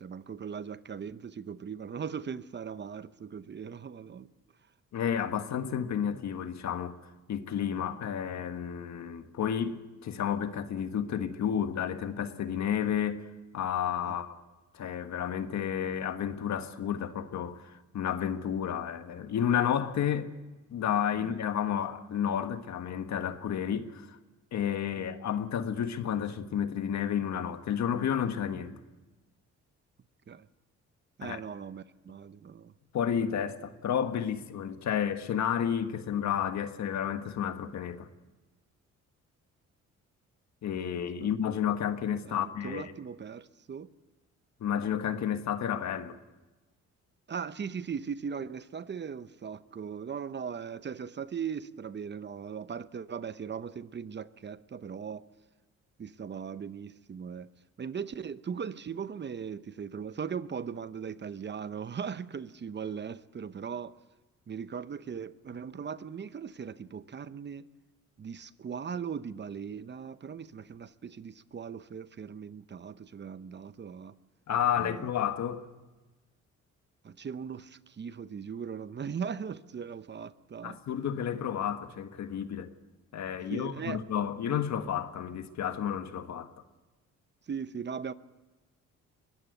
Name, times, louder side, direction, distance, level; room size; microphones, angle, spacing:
voice 1, 0.0-4.3 14.0-14.1 21.1-21.3 24.9-25.1 30.3-30.5 31.2-32.7 41.2-41.3 42.2-43.9 47.3-55.3 56.0-57.5 57.8-63.9 64.5-67.7 68.2-74.2 74.8-75.1 77.0-80.8 83.5-84.0 87.5-88.1, right 7 dB, 35° right, 0.8 m, -39 dB
voice 2, 4.9-7.0 7.3-13.2 13.5-14.4 14.7-20.3 20.7-24.2 24.5-28.8 31.2-31.4 32.9-38.1 40.6-42.9 44.6-46.2 74.5-75.7 80.6-82.7 83.1-86.5, left 9 dB, 65° left, 1.6 m, -31 dB
22.5 x 17.5 x 8.0 m
cardioid pair, 90°, 30 cm